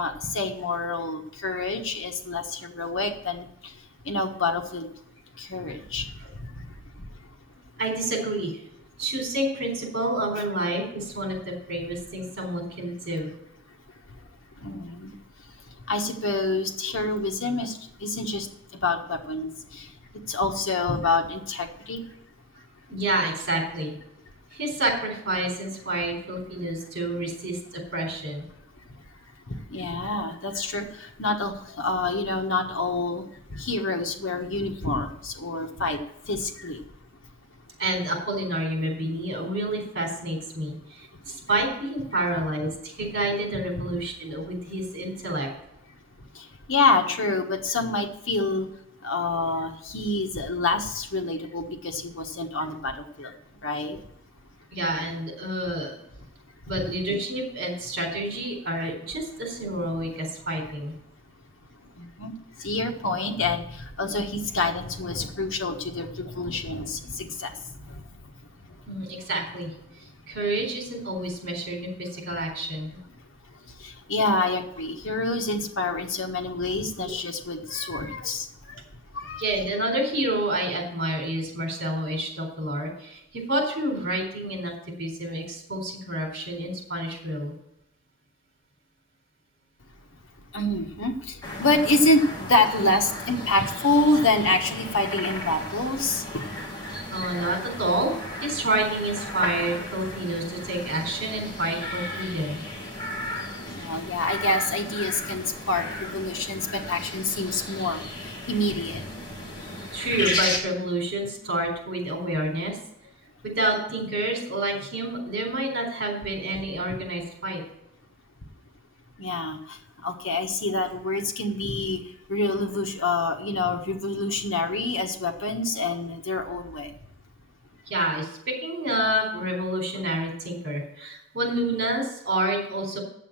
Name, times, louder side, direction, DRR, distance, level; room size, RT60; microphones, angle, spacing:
voice 1, 0.0-3.5 4.0-4.9 5.4-6.1 6.6-6.7 14.6-15.1 15.9-18.5 18.8-19.8 20.3-22.0 29.5-33.2 33.5-36.0 36.3-36.8 46.7-48.7 49.0-52.9 53.2-53.3 53.6-54.0 62.0-62.3 62.6-67.5 67.9-68.0 73.8-78.8 79.1-79.4 90.5-96.4 103.7-108.0 108.5-109.0 119.2-119.6 120.0-122.0 122.3-126.9, left 2 dB, 75° left, 4 dB, 1.4 m, -27 dB
voice 2, 7.8-8.5 9.0-13.3 22.9-23.9 24.5-28.4 37.8-45.5 54.7-55.9 56.7-60.9 68.9-69.7 70.3-73.0 77.0-77.1 79.4-87.5 97.1-98.1 98.4-102.6 109.9-112.8 113.4-117.6 127.9-133.0, right 1 dB, 55° right, 1 dB, 3.9 m, -28 dB
sound 1, 91.4-110.6, left 1 dB, 20° left, 1.8 m, -34 dB
8.3 x 7.6 x 7.4 m, 0.78 s
head